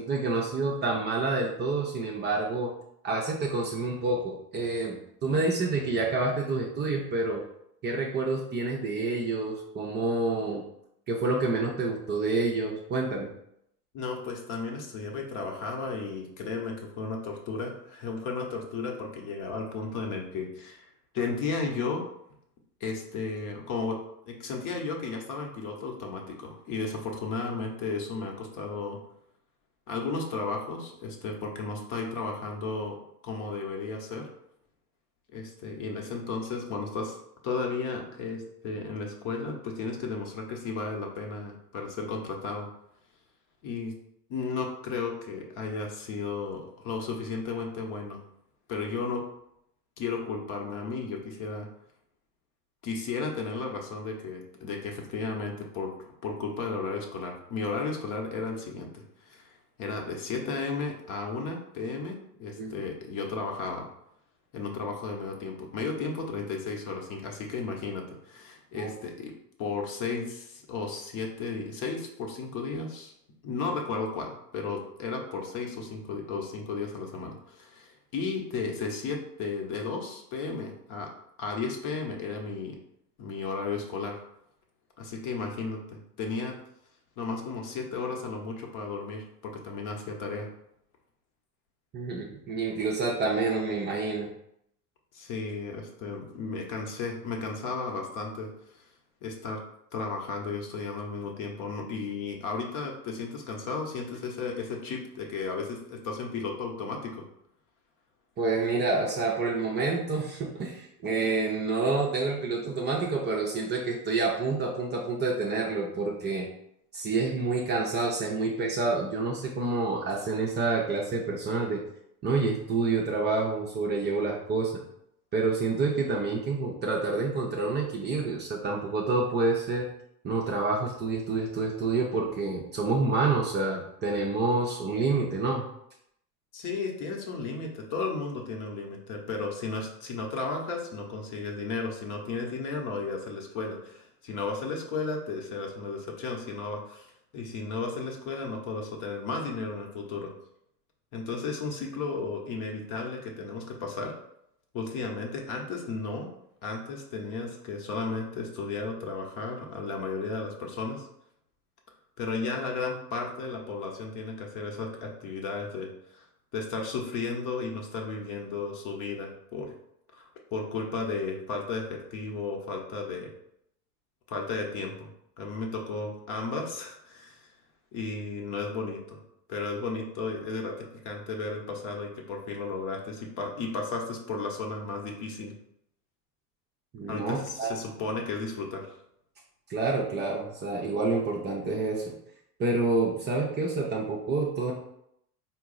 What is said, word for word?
de que no ha sido tan mala del todo, sin embargo, a veces te consume un poco. Eh, tú me dices de que ya acabaste tus estudios, pero ¿qué recuerdos tienes de ellos? ¿Cómo, qué fue lo que menos te gustó de ellos? Cuéntame. No, pues también estudiaba y trabajaba y créeme que fue una tortura, fue una tortura porque llegaba al punto en el que sentía yo, este, como sentía yo que ya estaba en piloto automático y desafortunadamente eso me ha costado algunos trabajos, este, porque no estoy trabajando como debería ser, este, y en ese entonces cuando estás todavía, este, en la escuela, pues tienes que demostrar que sí vale la pena para ser contratado. Y no creo que haya sido lo suficientemente bueno, pero yo no quiero culparme a mí, yo quisiera, quisiera tener la razón de que, de que efectivamente por, por culpa del horario escolar, mi horario escolar era el siguiente, era de siete a m a una p m, Ujú. este, yo trabajaba en un trabajo de medio tiempo, medio tiempo treinta y seis horas, sí, así que imagínate, Oh, este, y por seis o siete, seis por cinco días, no recuerdo cuál, pero era por seis o cinco, di- o cinco días a la semana. Y de, de, siete, de dos p m a, a diez p m era mi, mi horario escolar. Así que imagínate, tenía nomás como siete horas a lo mucho para dormir, porque también hacía tarea. ujú. Ni- o sea, también me imagino. Sí, este, me cansé, me cansaba bastante estar trabajando y estudiando al mismo tiempo, ¿no? Y ahorita te sientes cansado, sientes ese, ese chip de que a veces estás en piloto automático. Pues mira, o sea, por el momento eh, no tengo el piloto automático, pero siento que estoy a punto, a punto, a punto de tenerlo, porque sí es muy cansado, o sea, es muy pesado. Yo no sé cómo hacen esa clase de personas de, no, y estudio, trabajo, sobrellevo las cosas, pero siento de que también hay que enco- tratar de encontrar un equilibrio, o sea, tampoco todo puede ser, no, trabajo, estudio, estudio, estudio, estudio, porque somos humanos, o sea, tenemos un límite, ¿no? Sí, tienes un límite, todo el mundo tiene un límite, pero si no, es- si no trabajas, no consigues dinero, si no tienes dinero, no irás a la escuela, si no vas a la escuela, te serás una decepción, si no, va- y si no vas a la escuela, no podrás obtener más dinero en el futuro. Entonces es un ciclo inevitable que tenemos que pasar. Últimamente, antes no, antes tenías que solamente estudiar o trabajar a la mayoría de las personas, pero ya la gran parte de la población tiene que hacer esas actividades de, de estar sufriendo y no estar viviendo su vida por, por culpa de falta de efectivo, falta de, falta de tiempo. A mí me tocó ambas y no es bonito, pero es bonito, es gratificante ver el pasado y que por fin lo lograste y, pa- y pasaste por la zona más difícil. Ahorita No. se, se supone que es disfrutar. Claro, claro, o sea, igual lo importante es eso. Pero, ¿sabes qué? O sea, tampoco todo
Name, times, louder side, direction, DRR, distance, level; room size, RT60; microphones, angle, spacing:
voice 1, 0.0-2.7 3.0-7.4 7.8-10.6 11.1-13.3 62.6-62.8 68.7-68.9 91.9-94.3 108.4-116.5 116.9-121.8 122.2-124.8 125.3-129.9 130.2-135.6 186.9-187.7 189.7-192.2 192.6-194.7, right 3 dB, 25° right, -1 dB, 0.5 m, -28 dB
voice 2, 13.9-20.8 21.1-22.0 22.8-24.0 24.3-29.0 29.9-33.0 33.2-34.3 35.3-37.2 37.4-42.7 43.6-43.9 44.3-48.2 48.7-49.2 50.0-51.7 52.8-55.9 56.2-59.5 59.8-63.9 64.5-69.3 69.6-73.1 73.4-81.1 81.4-82.8 83.2-84.2 85.0-86.6 87.2-90.5 95.1-98.5 99.2-99.6 99.9-107.2 136.5-150.3 151.1-154.1 154.7-156.3 156.6-161.1 162.2-165.9 166.1-166.2 166.5-169.7 170.1-173.3 174.3-175.1 175.4-177.5 177.9-179.2 179.5-185.6 187.1-188.9, left 4 dB, 40° left, 1 dB, 0.9 m, -34 dB
4.4 x 2.0 x 3.9 m, 0.75 s
figure-of-eight pair, 80°, 46 cm